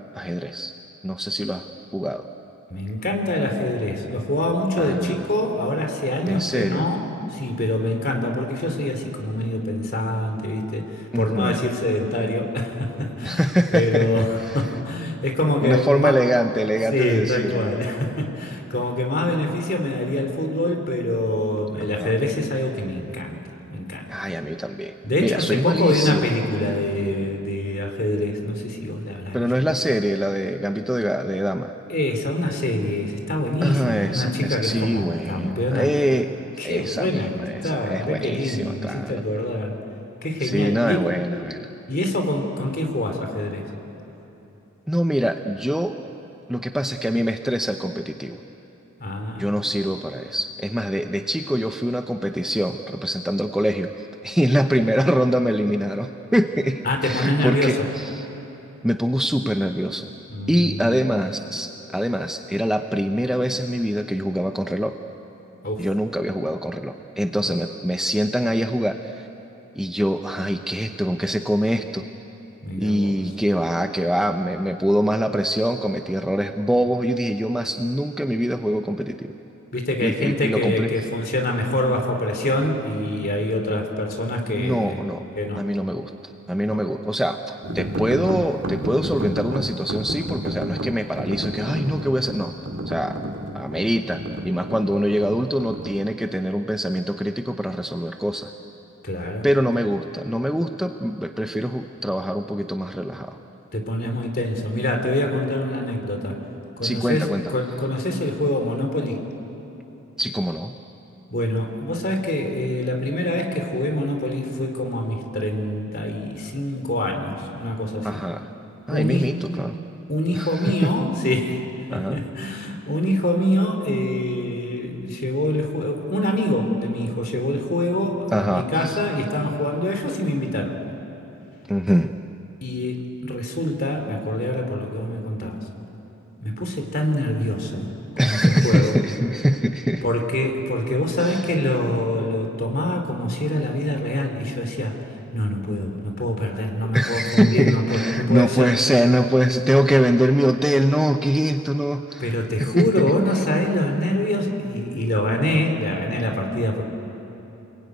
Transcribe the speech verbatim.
ajedrez. No sé si lo has jugado. Me encanta el ajedrez. Lo jugaba mucho de Ah, chico, ahora hace ¿en años que serio? no. Sí, pero me encanta porque yo soy así como medio pensante, ¿viste? Por no Ujú. decir sedentario. Pero es como Una que forma más, elegante, elegante de sí, tal decirlo. cual. Como que más beneficio me daría el fútbol, pero el Ok. ajedrez es algo que me encanta, me encanta. Ay, a mí también. De hecho, Mira, hace soy poco vi una malísimo. película de, de ajedrez, no sé si vos la habrás Pero no es la visto. serie, la de Gambito de, Ga- de Dama. Esa, una serie, está buenísima. Ajá, Una esa, chica esa que es sí, como güey. campeona. Eh, Qué esa buena misma, que esa. está, Es re qué lindo, buenísima, me hiciste claro. acordar. Qué Sí, genial. no, es buena, ¿Y, buena. y eso con, con quién jugás ajedrez? No, mira, yo lo que pasa es que a mí me estresa el competitivo. Yo no Ah, sirvo para eso. Es más, de, de chico yo fui a una competición representando al colegio y en la primera ronda me eliminaron. ah, te pones nervioso. Porque me pongo súper nervioso. Y Mm, además, además, era la primera vez en mi vida que yo jugaba con reloj. uf, Yo nunca había jugado con reloj. Entonces me, me sientan ahí a jugar y yo, ay, ¿qué es esto? ¿Con qué se come esto? mira Y vos. que va, que va, me, me pudo más la presión, cometí errores bobos. Yo dije, yo más nunca en mi vida juego competitivo. Viste que Y, hay y- y gente lo que, compré. que funciona mejor bajo presión y hay otras personas No, que, que no, a mí no. no me gusta. A mí no me gusta. O sea, te puedo, te puedo solventar una situación, sí, porque, o sea, no es que me paralizo y que, ay, no, ¿qué voy a hacer? No. O sea, amerita. Y más cuando uno llega adulto, uno tiene que tener un pensamiento crítico para resolver cosas. Claro. Pero no me gusta. No me gusta, prefiero ju- trabajar un poquito más relajado. Te pones muy tenso. Mirá, te voy a contar una anécdota. Sí, cuenta, ¿Conoces, cuenta. con- ¿conoces el juego Monopoly? Sí, cómo no. Bueno, vos sabés que eh, la primera vez que jugué Monopoly fue como a mis treinta y cinco años, una cosa así. Ajá. Ay, Un, hij- mismito, claro. un hijo mío, sí, Ajá. un hijo mío eh, llevó el juego, un amigo de mi hijo llevó el juego a mi Ajá. casa y estaban jugando ellos y me invitaron. Ujú. Y resulta, me acordé ahora por lo que vos me contabas, me puse tan nervioso con ese juego, porque, porque vos sabés que lo, lo tomaba como si era la vida real y yo decía, no, no puedo, no puedo perder, no me puedo fundir, no, puedo, no puede No puede ser. ser, no puede ser. Tengo que vender mi hotel, no, ¿qué es esto? No. Pero te juro, vos no sabés los nervios y, y lo gané, la gané la partida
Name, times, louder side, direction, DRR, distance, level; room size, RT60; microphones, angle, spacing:
voice 1, 0.1-0.7 1.0-1.7 1.9-2.3 4.8-5.3 6.3-6.8 11.1-11.6 13.2-14.6 15.6-17.8 22.0-22.1 24.1-24.9 25.2-26.3 29.3-31.7 33.6-36.3 36.6-39.2 40.4-41.7 44.9-46.0 46.5-48.4 49.4-58.2 58.8-60.1 60.5-65.0 65.8-69.3 69.7-72.1 72.8-79.3 80.0-80.9 84.6-85.2 85.6-86.1 86.5-92.5 92.9-93.2 93.5-98.5 99.4-103.4 106.8-107.4 110.2-110.7 118.0-118.5 118.9-119.8 120.3-120.9 121.9-122.2 128.3-129.0 131.7-132.1 138.2-140.0 141.2-141.4 146.9-152.3 152.6-152.9, equal, 5° right, 5 dB, 0.7 m, -23 dB
voice 2, 2.7-7.0 7.3-13.5 13.7-16.1 16.9-23.4 23.7-24.3 25.0-29.5 31.9-35.9 36.6-39.7 40.2-41.1 41.9-43.6 49.0-49.5 56.8-57.8 60.3-61.0 65.6-65.8 67.5-67.6 72.6-73.2 79.7-85.0 85.3-85.6 86.7-86.8 99.0-99.5 103.7-106.3 106.8-109.2 111.3-118.2 118.9-119.2 120.1-121.6 121.9-130.8 132.6-135.6 136.4-137.9 138.2-138.4 138.6-138.9 140.0-144.9 145.3-148.8 152.2-156.8, left 1 dB, 45° left, 4 dB, 3.2 m, -25 dB
sound 1, 87.6-96.0, right 1 dB, 65° right, 2.0 m, -30 dB
28.5 x 21.5 x 9.5 m, 3.0 s
head